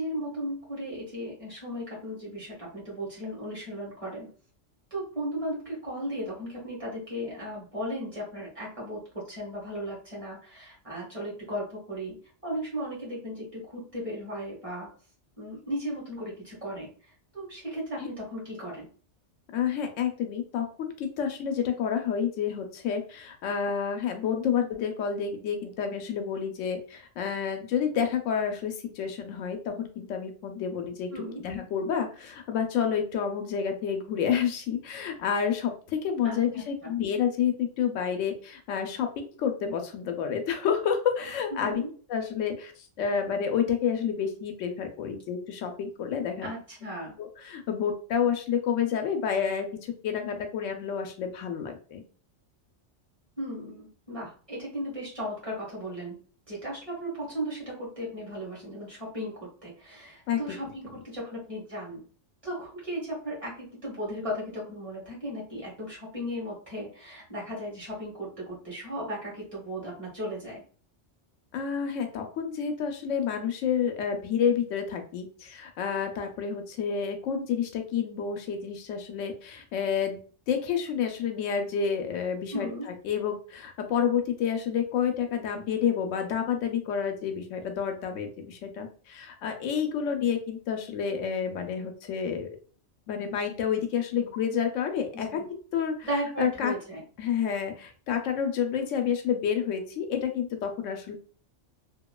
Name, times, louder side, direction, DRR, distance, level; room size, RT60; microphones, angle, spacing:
voice 1, 0.0-4.3 4.9-12.2 12.4-14.9 15.4-16.9 17.3-18.9 31.1-31.4 36.2-36.9 41.5-41.9 46.4-47.2 53.4-56.2 56.5-62.0 62.4-70.6 82.5-82.9 95.1-95.4 96.0-97.0, equal, 30° right, -6 dB, 1.4 m, -36 dB
voice 2, 19.5-31.1 31.4-41.8 42.1-42.7 43.0-46.5 47.2-52.0 60.3-60.4 60.8-61.0 71.5-80.2 80.5-82.7 83.0-92.6 93.1-95.4 95.7-96.1 96.4-96.7 97.2-101.2, left 7 dB, 90° left, 5 dB, 1.0 m, -29 dB
2.9 x 2.6 x 2.2 m, 0.41 s
omnidirectional pair, 1.3 m